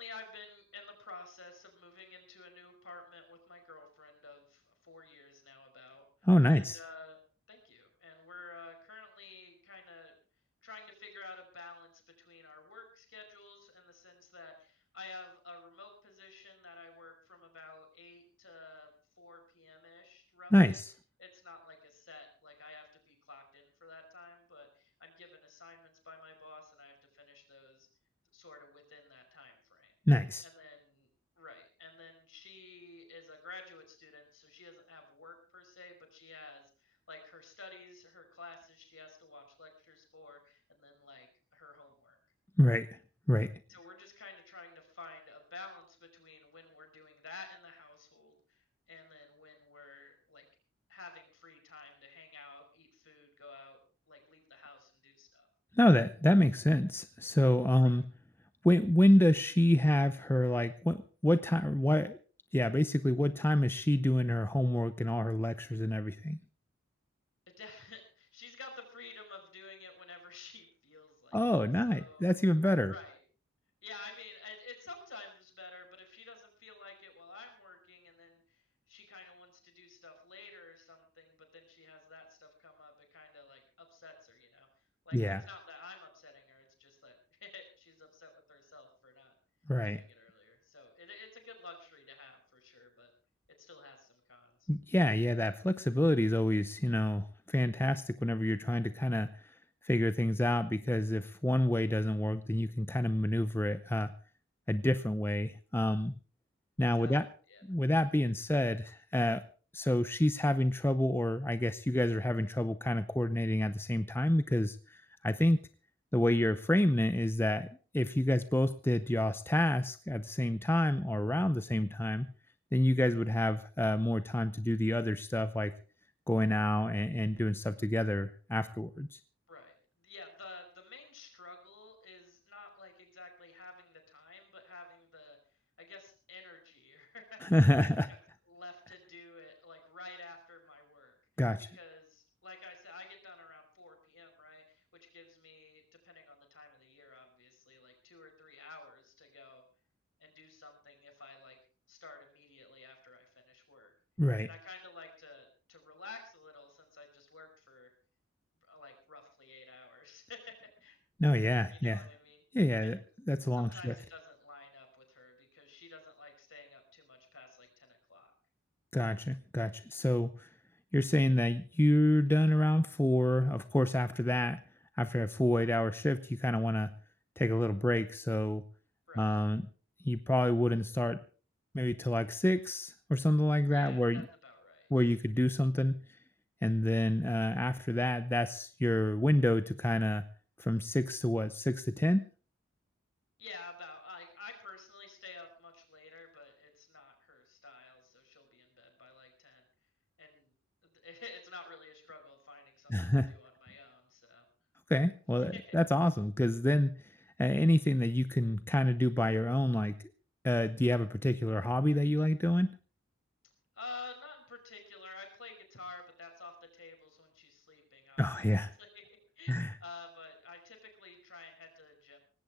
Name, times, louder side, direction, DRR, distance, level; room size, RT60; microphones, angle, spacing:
voice 1, 0.0-7.2 7.5-10.1 10.6-18.9 19.2-20.8 21.2-27.9 28.3-29.9 30.4-31.1 31.4-42.2 43.7-50.5 50.9-53.8 54.1-55.5 57.8-58.0 67.5-71.6 71.9-72.3 72.9-73.2 73.8-84.7 85.1-87.1 87.4-89.3 89.8-93.1 93.6-94.7 106.9-107.2 107.5-107.6 129.5-135.4 135.8-138.2 138.5-141.2 141.7-149.6 150.2-151.6 151.9-153.9 154.4-157.9 158.6-161.0 161.7-162.4 162.8-163.0 163.4-168.3 179.1-179.4 183.7-185.1 193.4-199.7 200.2-200.5 200.8-204.5 205.5-205.8 213.8-218.4 218.8-218.9 219.4-222.2, left 4 dB, 85° left, 5 dB, 5.3 m, -51 dB
voice 2, 6.3-6.8 20.5-20.9 30.1-30.4 42.6-42.9 43.3-43.5 55.8-58.0 58.6-62.2 62.5-66.4 71.3-72.9 85.1-85.4 89.7-90.0 94.7-99.3 99.8-104.1 104.7-106.2 106.8-107.3 107.6-109.4 109.7-114.8 115.2-115.6 116.1-117.7 117.9-122.3 122.7-125.7 126.3-129.2 137.4-138.1 141.4-141.7 154.2-154.5 161.2-162.0 162.5-163.0 163.3-163.9 168.9-170.5 170.9-174.6 175.0-176.9 177.4-178.6 179.2-179.7 180.0-181.2 181.7-184.2 184.9-186.0 186.6-190.2 190.6-192.2 202.9-203.3 204.9-207.0 207.4-210.0 210.4-212.7 218.2-218.7 219.5-219.8, left 1 dB, 10° left, 11 dB, 0.7 m, -28 dB
18.5 x 16.5 x 3.7 m, 0.36 s
head